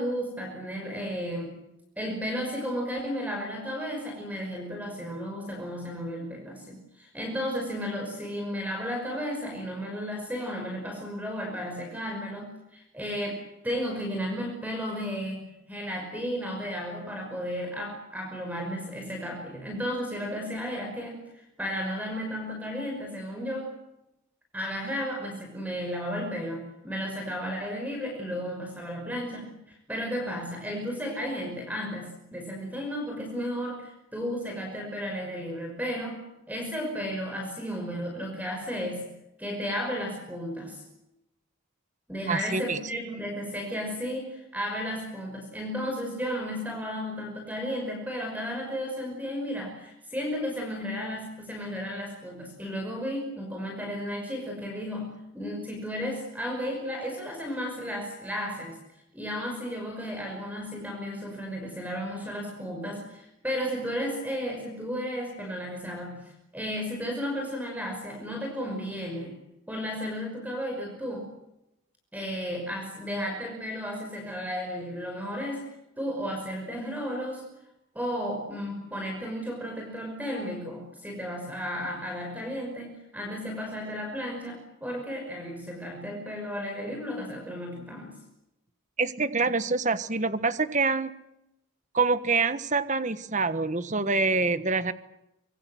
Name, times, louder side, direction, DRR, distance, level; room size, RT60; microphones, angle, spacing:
voice 1, 0.0-1.6 2.0-23.8 24.5-29.5 29.9-36.2 36.5-39.0 39.4-40.8 42.1-58.8 59.1-69.4 69.7-71.3 72.1-75.7 76.0-77.4 77.9-88.2, equal, 5° right, 1 dB, 5.6 m, -34 dB
voice 2, 42.3-42.8 89.0-91.1 91.9-94.9, right 4 dB, 35° right, 12 dB, 1.4 m, -26 dB
26.0 x 24.5 x 7.9 m, 0.86 s
head